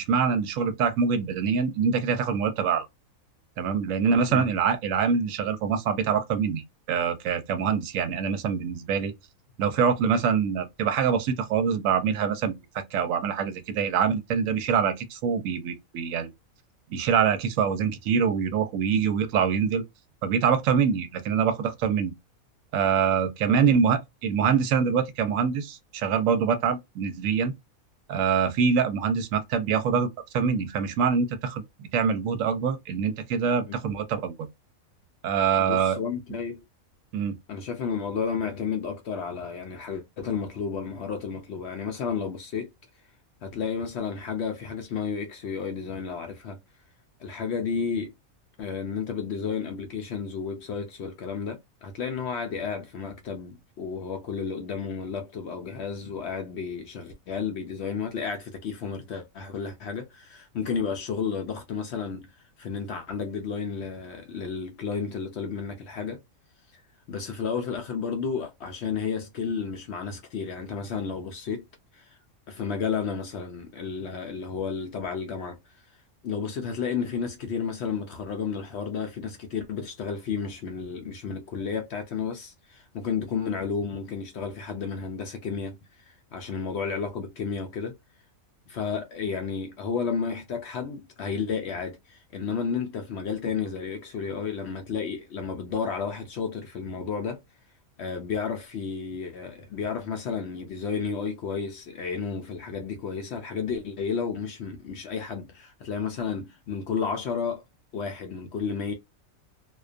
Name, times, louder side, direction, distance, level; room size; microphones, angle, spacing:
voice 1, 0.0-2.9 3.6-9.1 9.6-16.3 16.9-19.8 20.2-22.1 22.7-27.5 28.1-30.1 30.3-34.5 35.2-36.0 37.1-37.4, right 6 dB, 70° right, 0.9 m, -25 dB
voice 2, 23.5-23.8 33.6-33.8 35.6-36.6 37.5-42.7 43.4-46.6 47.2-48.1 48.6-62.3 62.6-66.2 67.1-71.6 71.9-72.2 72.5-75.6 76.2-87.9 88.7-97.4 98.0-107.6 107.9-108.9, left 6 dB, 65° left, 0.7 m, -32 dB
2.4 x 2.2 x 2.4 m
omnidirectional pair, 1.5 m